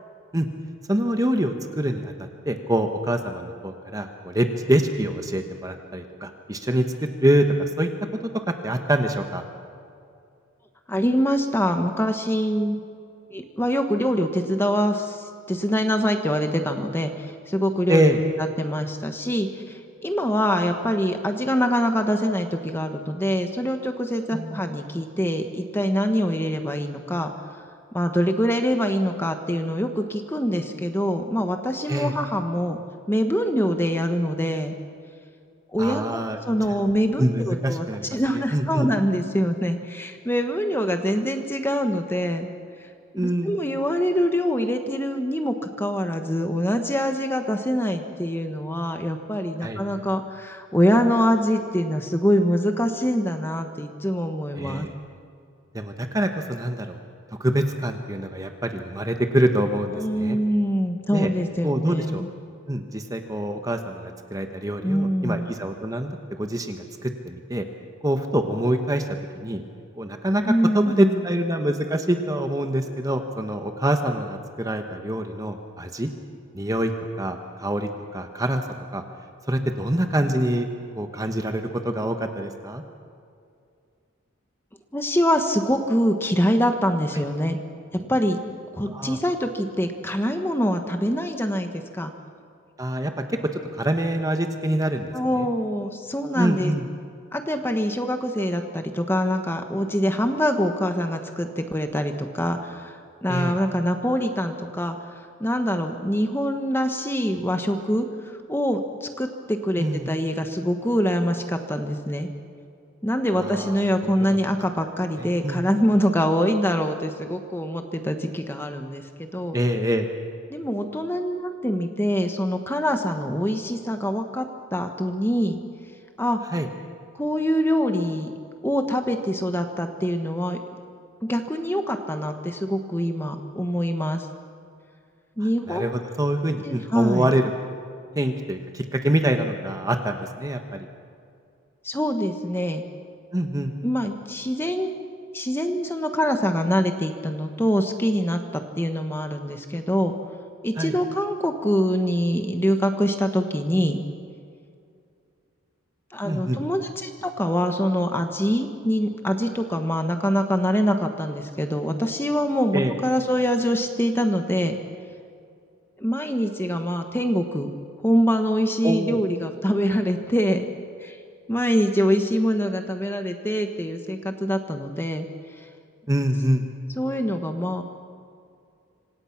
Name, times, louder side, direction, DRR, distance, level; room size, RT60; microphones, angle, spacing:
voice 1, 0.9-7.9 8.5-9.4 17.9-18.2 24.3-24.6 31.9-32.1 35.8-36.4 36.7-36.8 37.2-38.2 38.5-38.9 43.2-43.6 49.6-49.8 54.6-54.9 55.7-57.0 57.4-60.4 61.1-61.3 61.6-62.2 62.7-67.6 68.0-69.1 69.4-69.6 70.0-76.1 76.5-76.9 77.2-78.7 78.9-79.0 79.5-80.7 81.0-82.8 87.1-87.2 88.9-89.2 92.8-95.5 96.3-96.9 103.3-103.6 109.8-110.1 113.3-113.8 114.0-114.4 115.2-115.6 119.5-120.1 126.5-126.7 135.7-137.5 138.1-140.9 143.3-143.7 150.8-151.0 156.2-156.6 162.7-162.9 168.8-169.2 176.1-176.6, right 1 dB, 15° right, 5 dB, 1.2 m, -25 dB
voice 2, 10.9-12.8 13.3-18.0 18.6-27.3 27.9-32.8 33.1-34.7 35.7-37.9 38.1-42.5 43.1-54.9 59.9-62.3 64.8-65.5 70.4-71.2 84.9-87.6 88.1-88.4 88.7-92.1 95.1-96.7 97.3-102.9 103.2-105.0 105.4-108.0 108.5-112.3 113.0-119.6 120.5-125.6 126.2-126.4 127.2-128.3 128.6-130.8 131.2-134.3 135.4-135.9 136.6-137.3 141.8-142.8 143.8-144.9 145.3-150.1 150.6-154.0 156.1-164.8 166.0-167.7 168.0-170.7 171.0-171.2 171.5-175.3 177.0-177.8, equal, 10° left, 6 dB, 1.3 m, -24 dB
26.5 x 26.0 x 6.0 m, 2.4 s
head